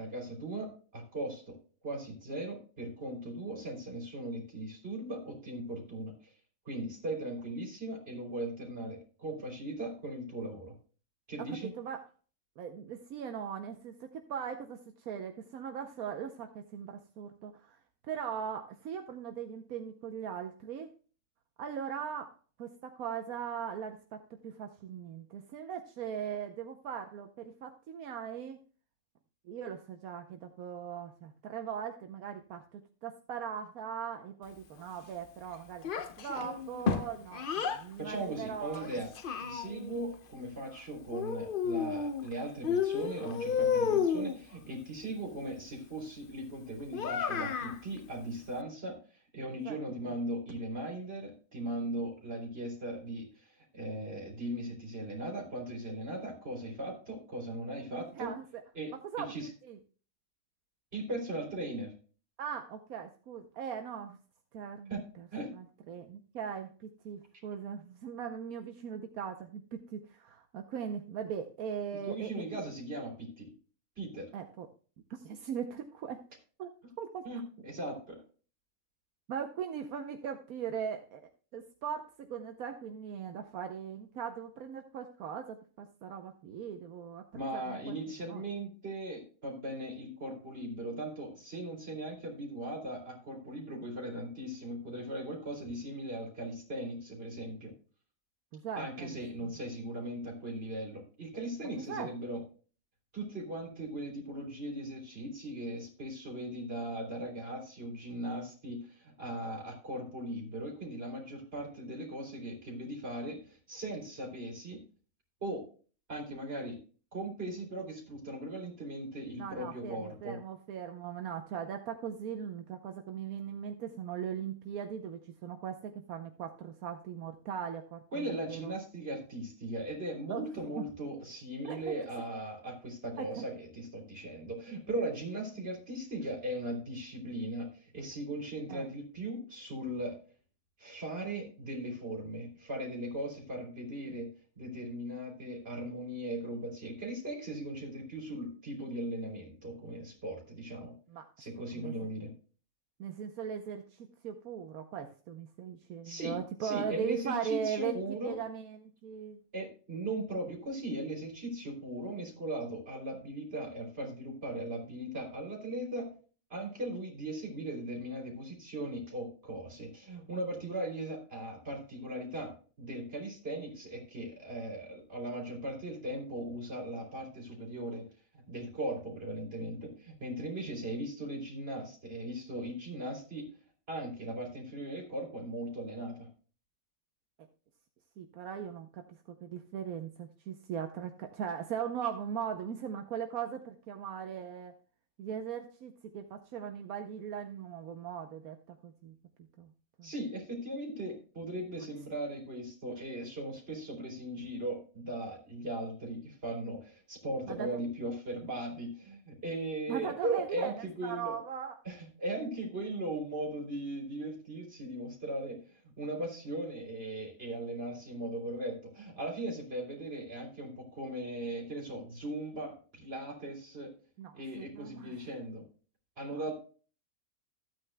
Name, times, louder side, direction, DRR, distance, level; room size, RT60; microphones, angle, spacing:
voice 1, 0.0-1.6 1.8-6.1 6.7-10.7 11.3-11.7 38.0-39.1 39.4-49.0 49.3-53.5 53.7-58.3 58.8-58.9 59.3-59.5 60.9-61.9 64.9-65.0 65.3-65.5 72.1-73.5 74.0-74.3 77.2-78.2 87.3-97.7 98.8-102.4 103.1-114.8 115.4-115.7 116.1-116.8 117.1-120.4 128.1-140.2 140.8-144.3 144.6-150.9 151.4-152.3 156.0-158.4 159.5-166.1 166.5-178.1 178.5-183.5 183.9-186.3 200.0-211.4 211.9-215.6 216.0-223.9 224.3-225.6 226.2-226.5, right 1 dB, 40° right, 0 dB, 3.5 m, -38 dB
voice 2, 12.6-17.8 18.1-20.9 21.6-22.3 22.6-28.6 29.4-35.9 36.2-38.9 49.6-49.8 57.9-58.6 59.1-59.3 59.7-59.8 62.4-64.2 64.5-64.9 65.2-65.3 65.5-72.4 74.3-74.7 75.1-76.2 76.6-76.7 77.0-77.3 79.3-87.2 87.5-88.0 88.3-88.4 98.5-99.5 101.8-102.1 119.4-128.7 130.3-130.8 131.6-131.9 133.2-133.5 138.7-138.9 151.1-151.3 151.7-151.9 153.0-159.4 188.2-194.7 195.2-199.2 199.6-199.7 200.0-200.1 207.5-207.8 209.9-211.8 224.2-225.2 226.3-226.4, right 8 dB, 80° right, 5 dB, 1.2 m, -39 dB
Child speech kid speaking, 35.8-37.8 38.7-40.0 41.1-42.3 42.6-44.4 46.9-47.8, left 6 dB, 50° left, 0.6 m, -32 dB
14.0 x 9.0 x 2.2 m, 0.38 s
omnidirectional pair, 1.5 m